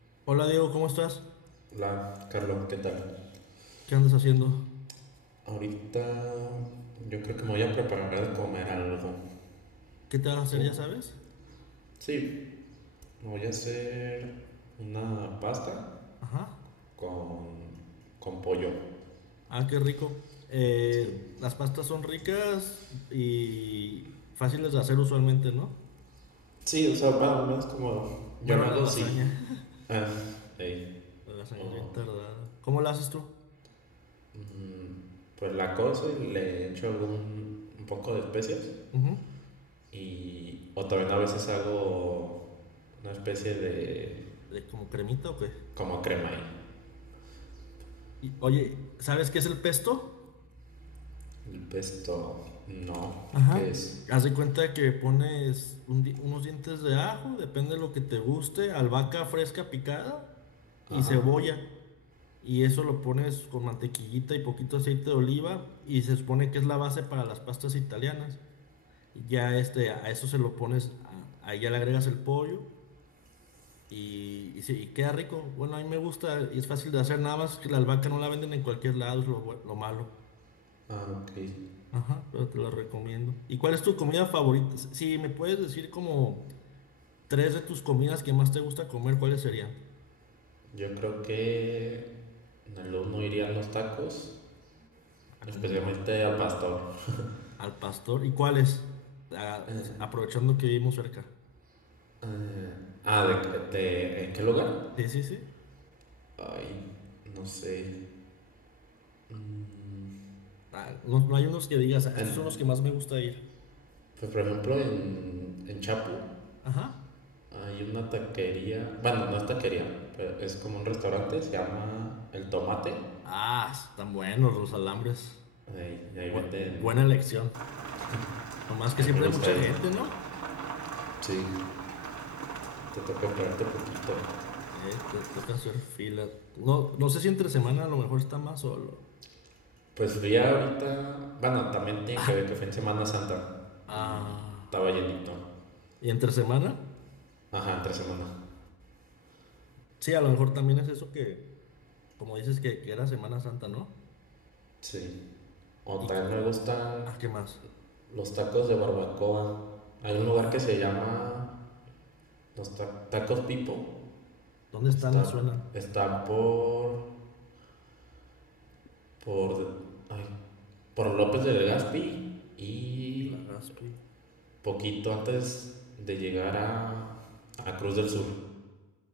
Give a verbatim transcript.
Hola Diego, ¿cómo estás? Hola, Carlos, ¿qué tal? ¿Qué andas haciendo? Ahorita yo creo que me voy a preparar de comer algo. ¿Qué te vas a hacer, ya ¿Tú? sabes? Sí, me voy a hacer una pasta Ajá. con, con pollo. Ah, qué rico. Sí, Eh, las pastas son ricas y fáciles de hacer usualmente, ¿no? sí, o sea, va más como yo lo Bueno, la hago así. lasaña. Ah, ey, La lasaña es bien o, tardada. ¿Cómo la haces tú? mm, pues la cozo y le echo algún un poco de especias Ujú. y o también a veces hago una especie de ¿De como cremita o qué? como crema ahí. Y, oye, ¿sabes qué es el pesto? El pesto, no. ¿Qué Ajá. es? Haz de cuenta que pones un di- unos dientes de ajo, depende de lo que te guste, albahaca fresca picada y Ajá. cebolla. Y eso lo pones con mantequillita y poquito aceite de oliva y se supone que es la base para las pastas italianas. Y ya este, a eso se lo pones, a- ahí ya le agregas el pollo y, y, sí, y queda rico. Bueno, a mí me gusta y es fácil de hacer, nada más que la albahaca no la venden en cualquier lado, es lo, bue- lo malo. Ah, ok. Ajá, pero te lo recomiendo. ¿Y cuál es tu comida favorita? Si me puedes decir como tres de tus comidas que más te gusta comer, ¿cuáles serían? Yo creo que en el uno irían los tacos, Ah, como cuál. especialmente al pastor. Al pastor. ¿Y cuáles? Ah, es- aprovechando que vivimos cerca. Eh, ah, ¿de, de- ¿en qué lugar? Sí, sí, sí. Ay, no sé. Mm, Ah, no, no hay unos que digas, "Ah, estos son los que en- más me gusta ir". pues por ejemplo en, en Chapu Ajá. hay una taquería, bueno, no es taquería, pero es como un restaurante, se llama El Tomate. Ah, están buenos los alambres. Ahí, y ahí Bu- buena venden, elección. Nomás que ahí me siempre hay gusta mucha ir. gente, ¿no? Sí, te toca esperarte poquito. Eh, te toca hacer fila. No, no sé si entre semana a lo mejor está más solo. Pues fui ahorita, bueno, también tiene que ver que fue en Semana Santa y Ah. estaba llenito. ¿Y entre semana? Ajá, entre semana. Sí, a lo mejor también es eso que, como dices que, que era Semana Santa, ¿no? Sí. O ¿Y también me qué, gustan ah, qué más? los tacos de barbacoa. Hay un lugar que se Ah, llama los ta- Tacos Pipo. ¿dónde están? Me Está, suenan. está por, por, ay, por López de Legazpi La y Gaspi. poquito antes de llegar a, a Cruz del Sur.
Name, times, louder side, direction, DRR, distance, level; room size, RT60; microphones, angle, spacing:
voice 1, 0.3-1.3 3.9-4.7 10.1-11.1 16.2-16.6 19.5-20.2 20.5-24.1 24.4-25.7 28.4-29.6 31.3-33.3 38.9-39.2 44.5-45.6 48.2-50.1 53.3-53.7 54.1-60.3 60.9-61.6 62.4-68.4 69.1-72.6 73.9-80.1 81.9-86.4 87.3-89.7 95.5-95.9 97.6-98.9 99.3-101.3 105.0-105.5 110.7-113.4 116.6-117.0 123.3-125.4 126.3-127.6 128.7-130.2 134.7-139.0 142.2-142.4 143.9-144.7 146.0-146.8 150.0-151.4 152.2-153.9 156.0-156.1 157.1-157.6 160.1-160.3 164.7-165.6 173.2-174.0, left 11 dB, 70° left, 14 dB, 0.9 m, -29 dB
voice 2, 2.3-3.0 5.5-6.6 7.0-9.1 10.5-10.6 12.1-12.2 13.2-14.2 14.8-15.8 17.0-17.7 18.3-18.7 21.0-21.1 26.7-28.0 28.4-29.1 29.9-30.3 30.6-30.8 31.6-31.8 34.3-34.9 35.4-37.5 37.9-38.6 39.9-42.3 43.0-44.1 45.8-46.4 51.5-52.3 52.7-53.1 53.5-53.9 60.9-61.2 80.9-81.5 90.7-92.0 92.7-94.3 95.5-97.2 99.7-99.9 102.2-102.7 103.0-104.7 106.4-106.8 107.3-107.9 109.3-110.1 112.2-112.3 114.2-116.2 117.5-119.9 120.2-123.0 125.7-126.9 128.0-128.2 129.0-129.7 131.2-131.5 132.9-133.7 134.1-134.2 140.0-143.4 143.9-144.2 144.7-145.3 147.5-148.3 154.8-155.1 155.9-157.0 158.1-159.5 160.0-161.5 162.6-163.8 165.1-165.3 165.7-166.9 169.3-169.7 170.1-170.3 171.0-172.2 172.6-173.4 174.6-175.6 176.0-177.1 177.7-178.3, right 2 dB, 20° right, 4 dB, 4.9 m, -31 dB
Rain, 127.5-135.5, right 6 dB, 45° right, 1.7 m, -39 dB
24.0 x 12.0 x 8.9 m, 1.2 s
cardioid pair, 120°, 40 cm